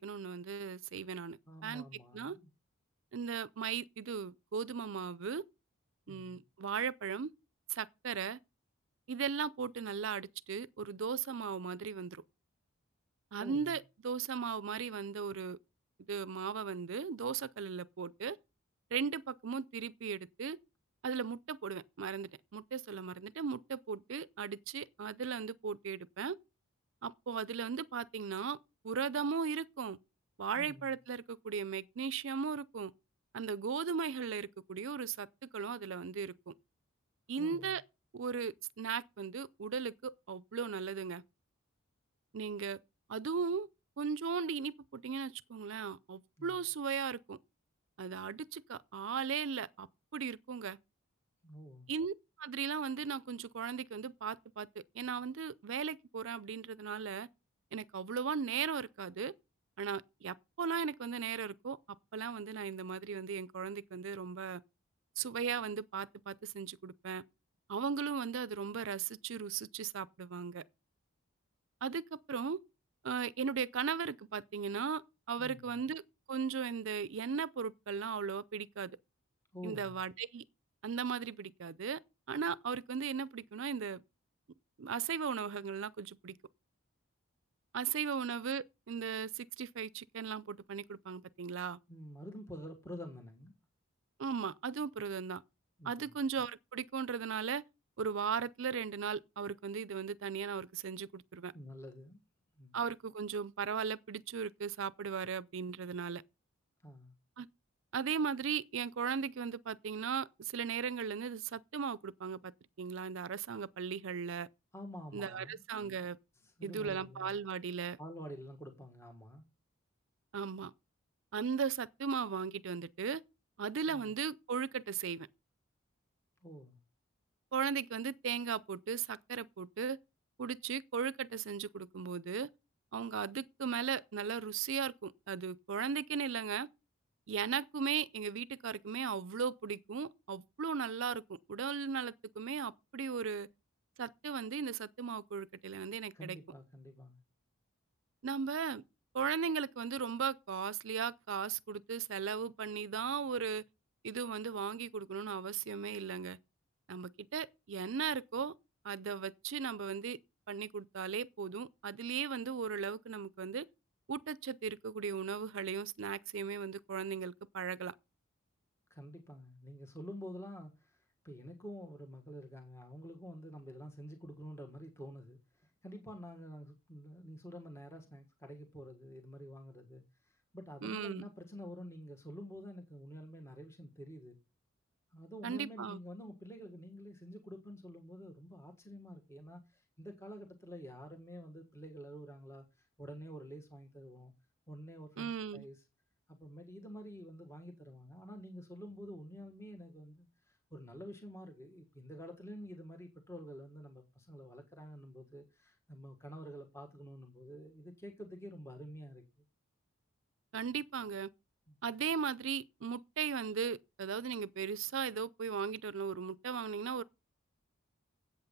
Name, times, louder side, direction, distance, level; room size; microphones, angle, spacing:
voice 1, 0.0-1.9 2.1-2.4 3.1-5.4 6.1-7.3 7.7-8.4 9.1-12.2 13.3-15.6 16.1-18.4 18.9-20.6 21.0-26.4 27.0-28.6 28.8-30.0 30.4-32.9 33.3-35.3 35.5-36.5 37.3-37.8 38.1-41.2 42.3-42.8 43.1-43.7 44.0-47.4 48.0-49.9 50.1-50.8 51.9-54.7 54.9-57.3 57.7-59.3 59.8-61.8 62.1-64.6 65.2-67.2 67.7-70.6 71.8-72.6 73.0-75.0 75.3-76.0 76.3-79.0 79.6-80.4 80.8-82.0 82.3-84.0 84.8-86.4 87.7-91.8 94.2-95.4 95.8-97.6 98.0-101.5 102.7-106.2 107.4-107.5 107.9-112.5 112.8-114.5 115.1-116.2 116.6-118.0 120.3-120.7 121.3-123.2 123.6-125.3 127.5-130.0 130.4-132.5 132.9-136.7 137.3-141.2 141.5-143.5 144.0-146.4 148.2-148.8 149.1-153.6 154.0-156.4 156.9-158.5 158.8-160.2 160.5-163.7 164.1-167.9 180.8-181.3 185.4-186.0 195.2-195.7 210.5-211.3 211.8-217.0, right 6 dB, 65° right, 0.5 m, -37 dB
voice 2, 1.5-2.5 6.1-6.4 13.4-13.8 30.5-30.9 37.4-37.8 46.4-46.6 51.4-51.9 75.4-75.8 79.5-80.0 91.9-93.5 95.8-96.2 101.5-102.2 102.6-102.8 106.8-107.1 114.7-115.6 116.4-117.4 118.0-119.5 123.9-124.1 126.4-126.8 146.1-147.2 168.9-171.0 171.2-180.0 180.5-184.4 185.1-194.3 194.7-195.8 196.3-209.2 211.7-211.8, equal, 10° left, 1.5 m, -49 dB
8.3 x 8.1 x 5.4 m
head